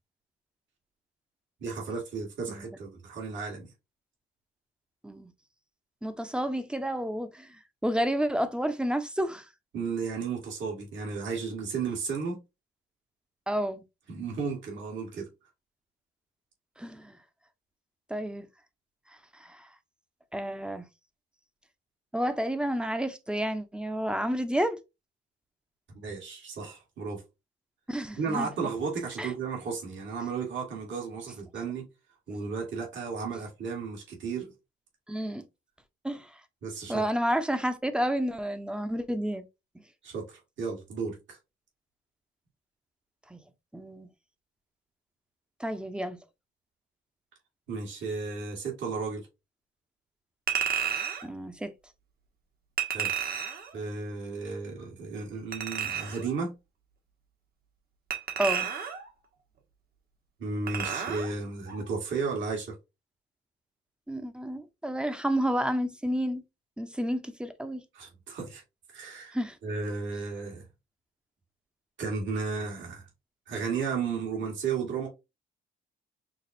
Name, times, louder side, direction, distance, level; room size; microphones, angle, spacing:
voice 1, 1.6-3.7 9.7-12.4 14.1-15.3 25.9-27.2 28.1-31.9 32.3-34.5 36.6-37.0 40.0-41.4 47.7-49.3 52.9-53.1 53.7-56.6 60.4-62.8 67.9-68.6 68.9-69.4 69.6-70.6 72.0-73.0 73.5-75.1, right 5 dB, 70° right, 2.3 m, -34 dB
voice 2, 6.0-9.5 13.5-13.8 16.8-17.2 18.1-18.5 19.3-19.7 20.3-20.8 22.1-24.8 27.9-28.5 29.2-29.3 35.1-35.4 36.0-36.4 36.9-39.4 43.3-43.4 43.7-44.1 45.6-46.2 51.2-51.7 58.4-58.7 64.1-66.4 66.8-67.8 69.3-69.6, equal, 5° right, 0.7 m, -30 dB
Chink clink, 50.5-51.3 52.8-53.7 55.5-56.3 58.1-59.1 60.7-61.3 61.7-61.8, right 8 dB, 50° right, 1.3 m, -31 dB
6.0 x 2.4 x 2.7 m
cardioid pair, 90°, 20 cm